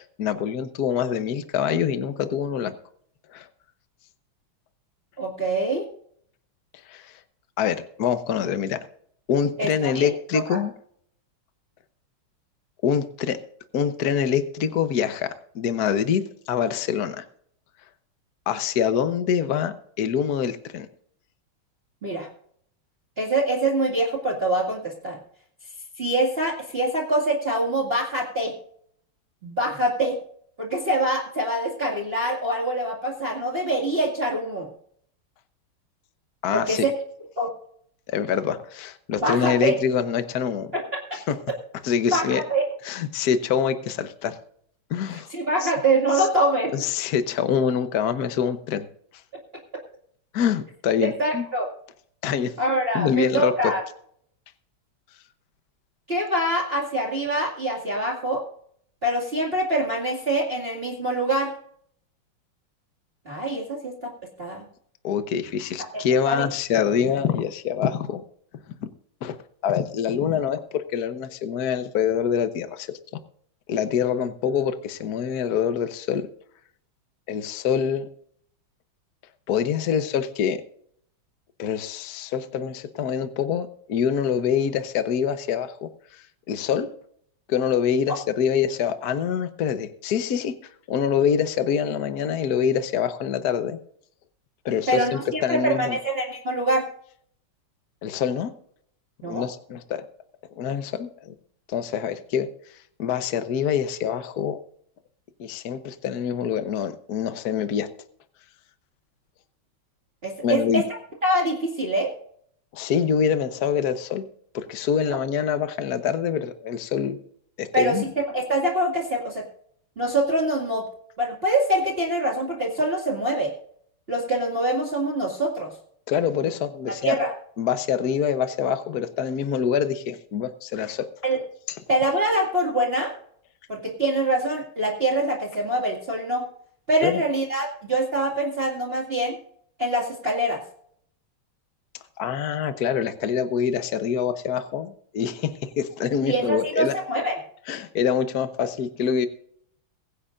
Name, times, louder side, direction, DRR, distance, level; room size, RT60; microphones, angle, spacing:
voice 1, 0.2-2.7 3.3-3.5 6.9-7.1 7.6-8.8 9.3-10.7 12.8-13.4 13.7-16.2 16.5-17.2 18.5-20.9 36.4-36.8 38.1-40.7 41.3-41.4 41.8-42.4 42.8-44.4 44.9-45.3 45.6-45.7 46.2-46.3 46.7-48.9 50.3-51.5 52.2-52.5 52.9-53.7 65.0-68.2 69.2-69.4 69.6-73.0 73.7-76.3 77.3-78.1 79.5-80.6 81.6-86.9 87.5-90.5 90.9-93.8 94.6-96.0 98.0-98.5 99.2-100.1 100.6-101.3 101.7-102.5 103.0-104.6 105.4-107.9 110.4-110.8 112.7-114.2 114.5-117.2 117.6-118.0 126.1-127.2 127.6-131.1 131.7-131.8 137.0-137.2 142.2-146.9 147.7-149.3, left 8 dB, 55° left, 9 dB, 1.4 m, -25 dB
voice 2, 5.2-5.8 9.6-10.1 10.5-10.6 22.0-22.3 23.2-25.2 26.0-28.5 29.4-30.2 30.6-34.7 36.5-36.9 37.4-37.5 39.2-39.7 40.7-41.0 42.1-42.2 42.5-42.6 45.1-46.8 51.0-51.7 52.6-53.8 56.1-58.4 59.0-61.5 63.3-64.1 64.4-64.6 65.9-66.5 94.9-96.9 99.2-99.4 110.2-110.8 111.2-112.1 115.1-115.2 117.7-118.0 118.3-119.4 120.0-120.8 121.2-123.5 124.1-125.7 127.0-127.3 131.2-131.4 131.9-133.1 133.7-136.4 136.9-139.3 139.8-140.6 146.3-147.3, right 1 dB, 30° right, -1 dB, 2.3 m, -24 dB
22.5 x 10.0 x 2.6 m, 0.63 s
omnidirectional pair, 2.3 m